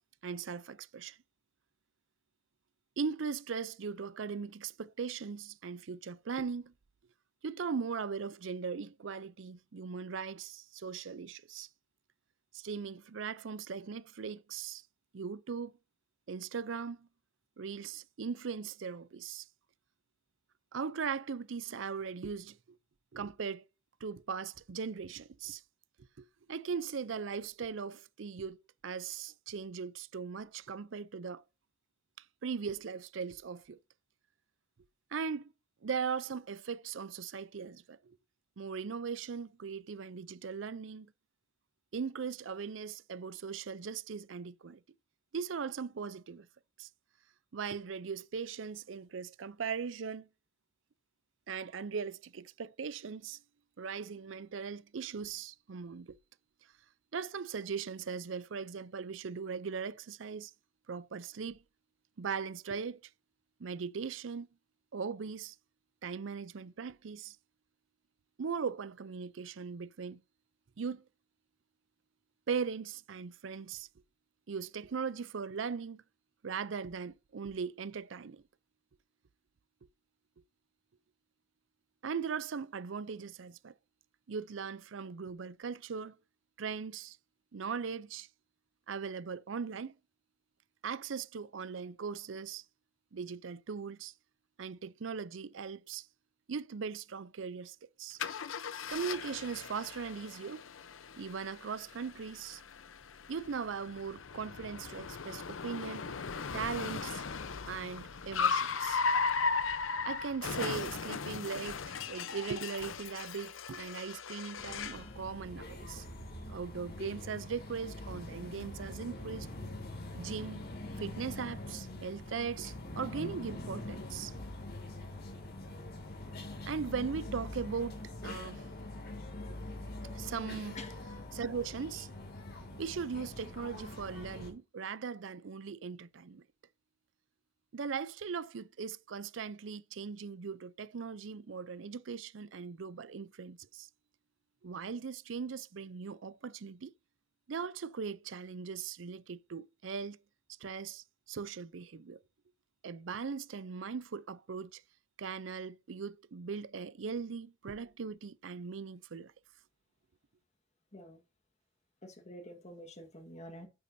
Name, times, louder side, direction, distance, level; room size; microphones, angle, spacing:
voice 1, 0.2-1.2 3.0-6.7 7.4-11.7 12.5-14.8 15.1-15.7 16.3-17.1 17.6-19.5 20.7-22.6 23.1-23.6 24.0-25.6 26.2-31.4 32.4-33.8 35.1-35.5 35.8-38.2 38.6-41.1 41.9-44.8 45.3-46.5 46.8-46.9 47.5-50.3 51.5-53.4 53.8-56.2 57.1-60.5 60.9-61.6 62.2-63.0 63.6-64.5 64.9-65.6 66.0-67.4 68.4-70.2 70.8-71.0 72.5-73.9 74.5-76.0 76.4-78.4 82.0-83.7 84.3-86.2 86.6-87.2 87.5-88.3 88.9-90.0 90.8-92.6 93.1-94.1 94.6-96.1 96.5-98.2 98.9-100.6 101.2-102.6 103.3-106.1 106.5-107.2 107.7-109.0 110.1-116.1 116.5-119.5 120.1-120.6 121.0-124.3 126.6-128.6 130.1-130.8 131.3-132.1 132.8-136.4 137.7-143.9 144.6-146.9 147.5-150.2 150.6-152.2 152.8-154.8 155.2-159.3, right 6 dB, 70° right, 0.5 m, -39 dB
Car, 98.2-115.1, left 5 dB, 90° left, 0.7 m, -37 dB
sound 1, 114.6-134.5, left 1 dB, 55° left, 2.4 m, -44 dB
voice 2, 162.0-163.7, left 1 dB, 35° left, 1.5 m, -48 dB
9.6 x 8.4 x 2.7 m
head